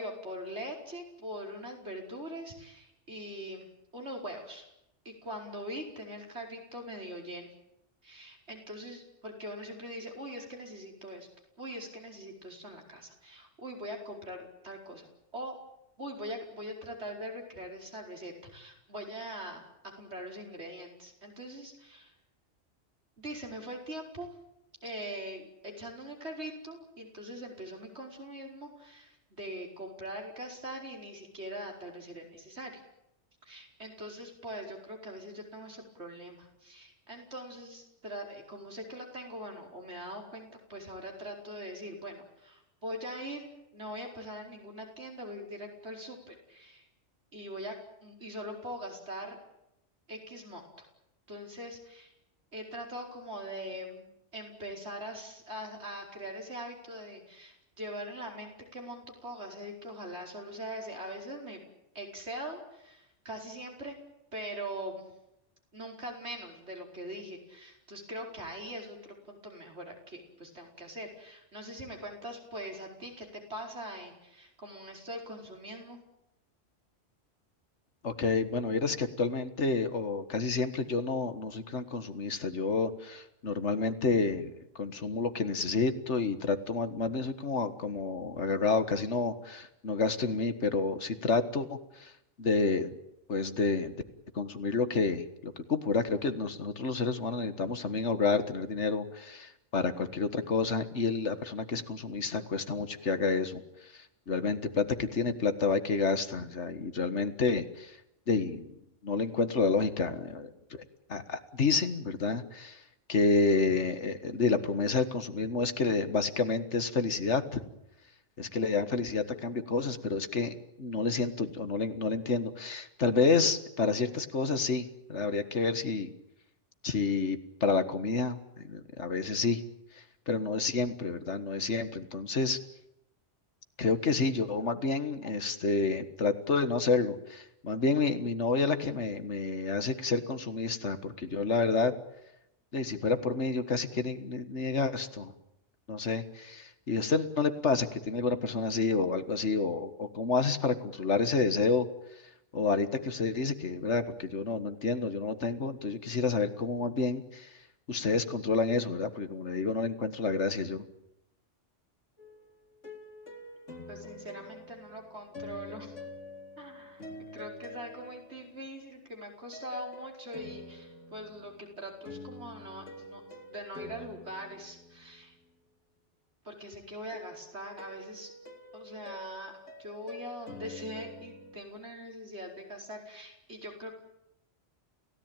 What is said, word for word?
por leche, por unas verduras y unos huevos. Y cuando vi, tenía el carrito medio lleno. Entonces, porque uno siempre dice, uy, es que necesito esto, uy, es que necesito esto en la casa, uy, voy a comprar tal cosa, o uy, voy a, voy a tratar de recrear esa receta, voy a, a comprar los ingredientes. Entonces, dice, me fue el tiempo eh, echando en el carrito y entonces empezó mi consumismo de comprar, gastar y ni siquiera tal vez era necesario. Entonces, pues yo creo que a veces yo tengo ese problema. Entonces, como sé que lo tengo, bueno, o me he dado cuenta, pues ahora trato de decir, bueno, voy a ir, no voy a pasar a ninguna tienda, voy directo al súper y voy a, y solo puedo gastar X monto. Entonces, he tratado como de empezar a, a, a crear ese hábito de llevar en la mente qué monto puedo gastar y que ojalá solo sea ese. A veces me excedo, casi siempre, pero nunca menos de lo que dije. Entonces creo que ahí es otro punto mejor que pues tengo que hacer. No sé si me cuentas pues a ti qué te pasa eh, como en esto del consumismo. Ok, bueno, vieras que actualmente o casi siempre yo no, no soy tan consumista. Yo normalmente consumo lo que necesito y trato, más, más bien soy como, como agarrado, casi no, no gasto en mí, pero sí trato de, pues de, de consumir lo que, lo que ocupo, ¿verdad? Creo que nos- nosotros los seres humanos necesitamos también ahorrar, tener dinero para cualquier otra cosa y el- la persona que es consumista cuesta mucho que haga eso. Realmente plata que tiene, plata va y que gasta, o sea, y realmente de, ahí, no le encuentro la lógica. Eh, a- a- Dicen, ¿verdad? Que eh, de la promesa del consumismo es que básicamente es felicidad, es que le dan felicidad a cambio de cosas, pero es que no le siento, o no le, no le entiendo. Tal vez para ciertas cosas sí, ¿verdad? Habría que ver si, si para la comida eh, a veces sí, pero no es siempre, ¿verdad? No es siempre. Entonces, creo que sí, yo más bien este, trato de no hacerlo. Más bien mi, mi novia es la que me, me hace ser consumista, porque yo la verdad, eh, si fuera por mí, yo casi que ni, ni- ni gasto, no sé. ¿Y a usted no le pasa que tiene alguna persona así o algo así? ¿O, o cómo haces para controlar ese deseo? O ahorita que usted dice que, ¿verdad? Porque yo no, no entiendo, yo no lo tengo, entonces yo quisiera saber cómo más bien ustedes controlan eso, ¿verdad? Porque como le digo, no le encuentro la gracia yo. Pues sinceramente no lo controlo. Creo que es algo muy difícil, que me ha costado mucho y pues lo que trato es como no, no- de no ir a lugares, porque sé que voy a gastar. A veces, o sea, yo voy a donde sé y tengo una necesidad de gastar y yo creo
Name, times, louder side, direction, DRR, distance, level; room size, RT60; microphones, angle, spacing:
voice 1, 0.0-4.7 5.1-7.5 8.0-11.3 11.6-15.1 15.3-15.6 16.0-22.1 23.2-24.3 24.8-32.8 33.4-46.9 47.3-47.8 48.0-49.4 50.1-50.6 51.3-52.1 52.5-61.6 62.0-64.0 64.3-65.1 65.7-76.0 163.9-166.0 166.6-167.0 167.3-173.2 173.5-175.4 176.4-178.3 178.7-183.9, equal, 65° right, 1 dB, 5.4 m, -42 dB
voice 2, 78.0-92.1 92.4-92.9 93.3-93.9 94.4-103.9 104.3-108.0 108.3-108.7 109.0-110.8 111.1-112.8 113.1-117.6 118.4-126.1 126.8-128.4 128.6-129.6 129.9-132.6 133.8-142.0 142.7-145.3 145.9-151.9 152.5-157.5 157.9-160.8, left 4 dB, 75° left, 10 dB, 1.9 m, -29 dB
sound 1, 162.2-168.8 169.5-175.5 177.1-181.6, left 2 dB, 90° left, 4.1 m, -47 dB
29.0 x 17.0 x 9.1 m, 0.84 s
omnidirectional pair, 1.2 m